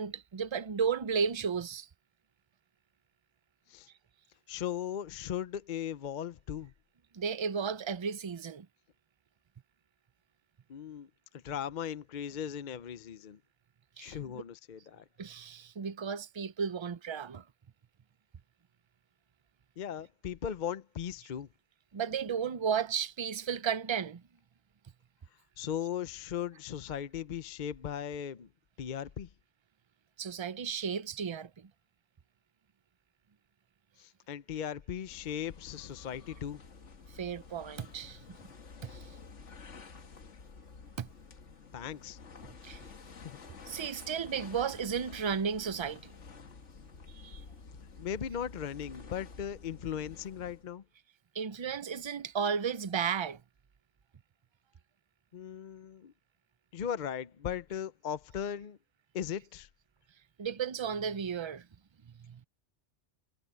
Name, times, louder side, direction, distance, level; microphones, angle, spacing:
voice 1, 0.0-1.9 7.1-8.7 14.0-14.2 15.2-17.4 21.9-24.2 30.2-31.7 37.1-38.2 38.8-39.1 41.0-41.1 42.6-42.8 43.7-46.1 47.1-47.4 51.3-53.4 60.4-61.7 62.3-62.4, right 6 dB, 35° right, 0.4 m, -34 dB
voice 2, 4.5-6.7 10.7-11.1 11.4-13.4 14.0-15.0 19.8-21.5 25.6-28.5 28.8-29.3 34.0-36.6 41.7-42.2 43.2-43.4 48.0-50.8 55.3-56.1 56.7-58.8 59.1-59.7, left 9 dB, 50° left, 0.7 m, -38 dB
sound 1, 35.0-50.8, left 4 dB, 85° left, 1.8 m, -51 dB
omnidirectional pair, 1.2 m